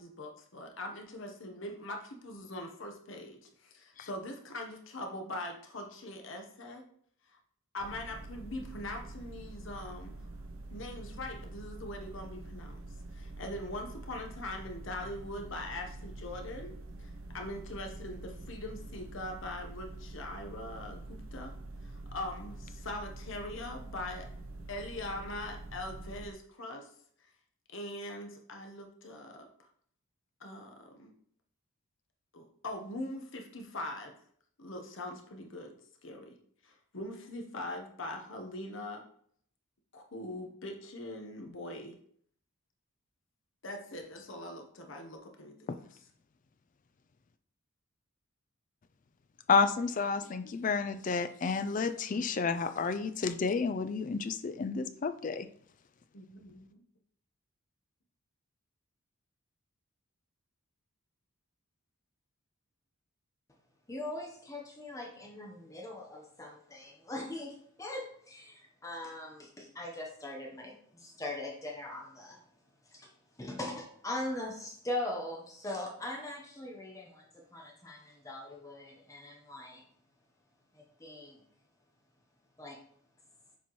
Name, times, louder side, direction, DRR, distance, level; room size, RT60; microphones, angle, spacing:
voice 1, 0.0-6.8 7.7-10.1 10.7-12.8 13.1-16.7 17.0-17.1 17.3-21.5 21.8-24.3 24.7-26.9 27.7-29.7 30.4-31.1 32.3-34.1 34.6-35.7 36.0-36.4 36.6-39.0 39.9-42.0 43.6-45.8 56.1-56.8, left 1 dB, 60° left, 3 dB, 0.9 m, -42 dB
sound 1, 7.8-26.3, right 2 dB, 70° right, 0.6 m, -46 dB
voice 2, 49.5-55.5, left 5 dB, 35° left, 10 dB, 0.3 m, -30 dB
voice 3, 63.9-72.4 72.9-73.1 73.4-77.2 77.5-79.8 80.8-81.4 82.6-82.8, left 1 dB, 15° left, 0 dB, 0.8 m, -41 dB
7.1 x 4.4 x 3.0 m, 0.62 s
head